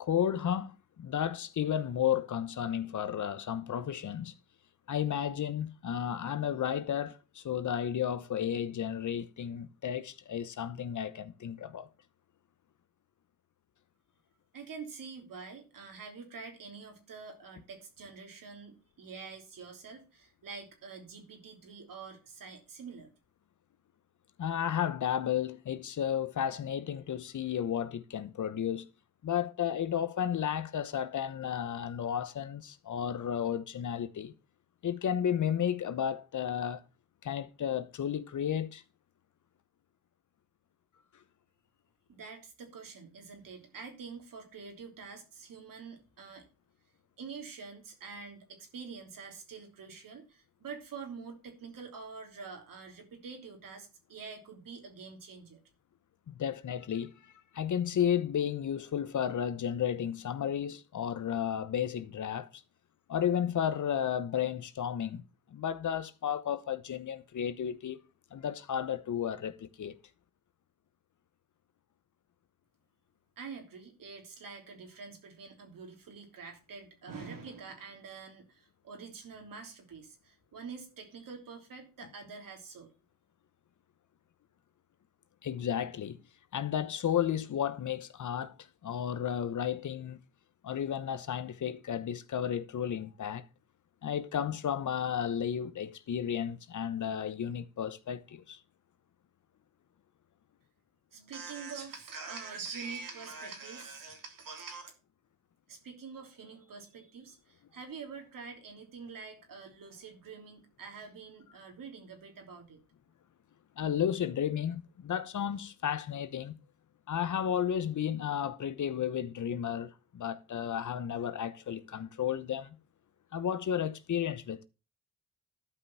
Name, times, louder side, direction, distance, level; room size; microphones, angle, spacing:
voice 1, 0.0-4.3 4.9-11.9 24.4-28.9 29.2-34.3 34.8-36.8 37.2-38.8 56.3-62.6 63.1-68.0 68.3-70.0 85.4-86.2 86.5-88.5 88.8-90.2 90.6-93.4 94.0-98.6 113.8-116.6 117.1-122.8 123.3-124.6, left 9 dB, 55° left, 1.0 m, -33 dB
voice 2, 14.5-23.1 42.1-46.5 47.2-55.6 73.4-82.9 101.1-104.9 105.7-112.8, right 5 dB, 70° right, 3.2 m, -46 dB
12.0 x 5.5 x 5.6 m
supercardioid pair, 60°, 35 cm